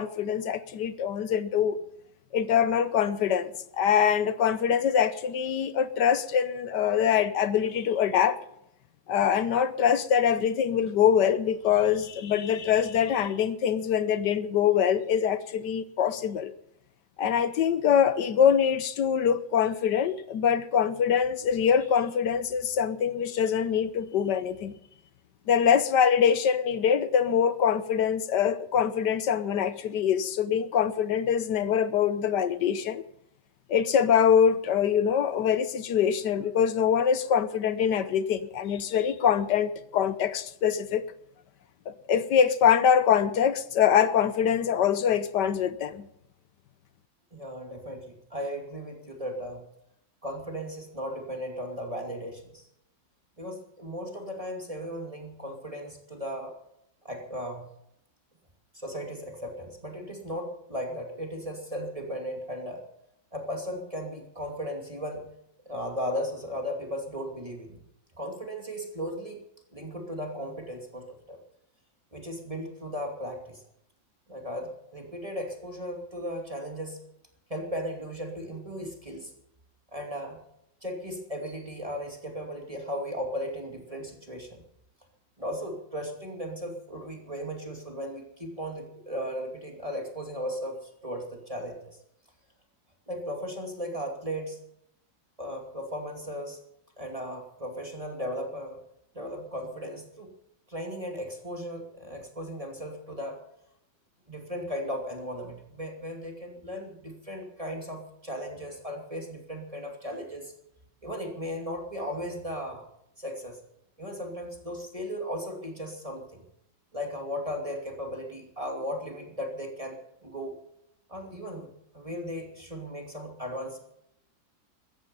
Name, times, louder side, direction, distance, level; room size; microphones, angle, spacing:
voice 1, 0.0-1.8 2.3-8.4 9.1-16.5 17.2-24.7 25.5-33.0 33.7-41.0 41.9-46.1, left 8 dB, 65° left, 1.4 m, -24 dB
voice 2, 47.3-49.6 50.2-52.7 53.4-56.5 57.0-57.6 58.7-62.8 63.3-65.2 65.7-67.8 68.2-69.4 69.7-71.4 72.1-73.6 74.3-77.0 77.5-79.3 79.9-80.4 80.8-84.6 85.4-92.0 93.1-94.6 95.4-96.6 97.0-98.8 99.1-100.3 100.7-103.4 104.3-110.5 111.0-112.9 113.2-113.6 114.0-116.4 116.9-120.5 121.1-121.7 121.9-123.8, equal, 15° right, 2.6 m, -36 dB
15.5 x 14.0 x 5.5 m
omnidirectional pair, 2.1 m